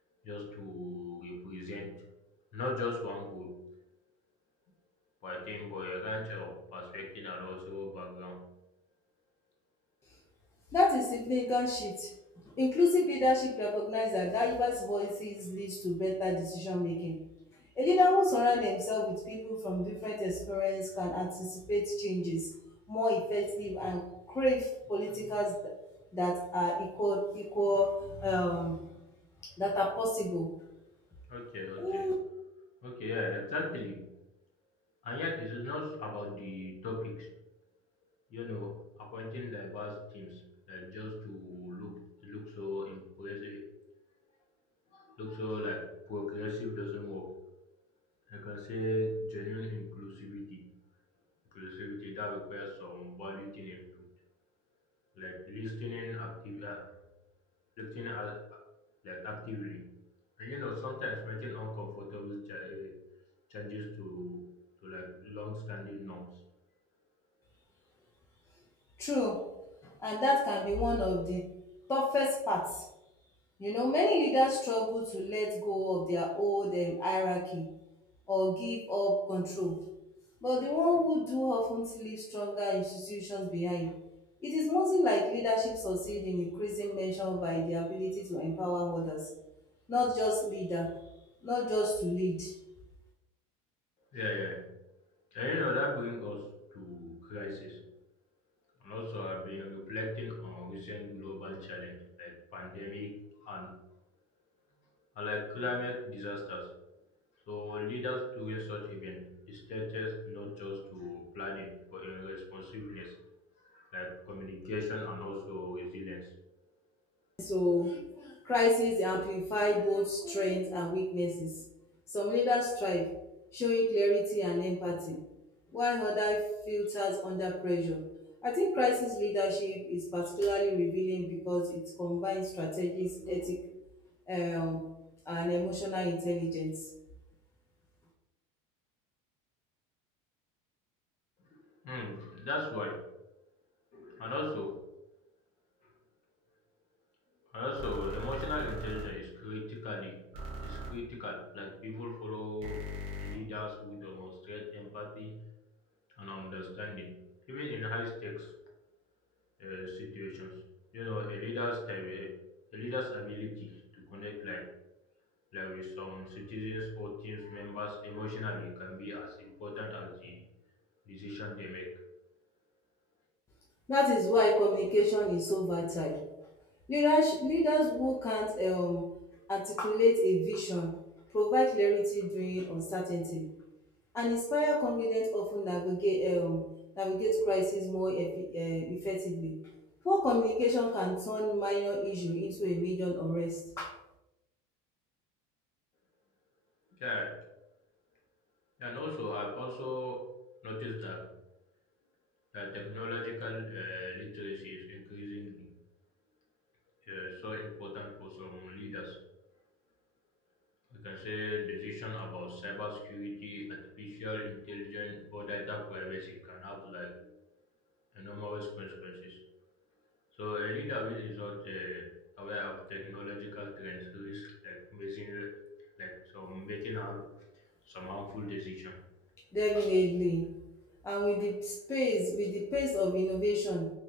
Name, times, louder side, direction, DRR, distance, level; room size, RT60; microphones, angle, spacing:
voice 1, 0.2-2.1 2.5-3.6 5.2-8.5 31.3-32.1 32.8-34.1 35.0-37.3 38.3-40.4 40.7-43.6 44.9-47.4 48.3-50.6 51.5-54.1 55.1-56.9 57.8-58.4 59.0-60.0 60.4-62.9 63.5-64.5 64.8-66.4 94.1-94.7 95.3-97.8 98.8-103.1 103.4-103.8 105.1-106.7 107.5-113.2 113.6-116.3 141.5-143.1 143.9-144.8 145.8-145.9 147.5-150.2 150.6-152.8 153.2-155.4 156.2-158.5 159.6-160.6 160.9-162.4 162.7-164.7 165.5-170.4 171.1-171.9 197.0-197.4 198.8-200.3 200.6-201.3 202.5-205.7 207.1-209.2 210.9-217.3 218.1-219.4 220.3-222.1 222.4-225.5 226.0-227.3 227.8-228.9, left 2 dB, 45° left, 0 dB, 0.9 m, -39 dB
voice 2, 10.7-12.1 12.6-17.2 17.8-22.5 22.9-24.0 24.3-25.5 26.1-28.8 29.6-30.5 31.8-32.1 69.0-69.4 69.8-71.4 71.9-72.8 73.6-77.7 78.3-79.8 80.4-83.9 84.4-89.3 89.9-90.9 91.4-92.5 117.4-121.5 122.1-123.1 123.5-125.2 125.7-128.0 128.4-133.6 134.3-134.8 135.3-136.7 173.9-176.2 176.9-179.1 179.5-180.9 181.3-183.5 184.1-186.6 187.0-189.5 190.0-193.9 229.5-230.5 231.0-233.9, left 1 dB, 15° left, -2 dB, 0.4 m, -30 dB
sound 1, 147.8-149.0 150.3-150.9 152.6-153.3, equal, 30° right, 0.9 m, -40 dB
3.1 x 2.9 x 2.6 m, 0.92 s
cardioid pair, 145°, 17 cm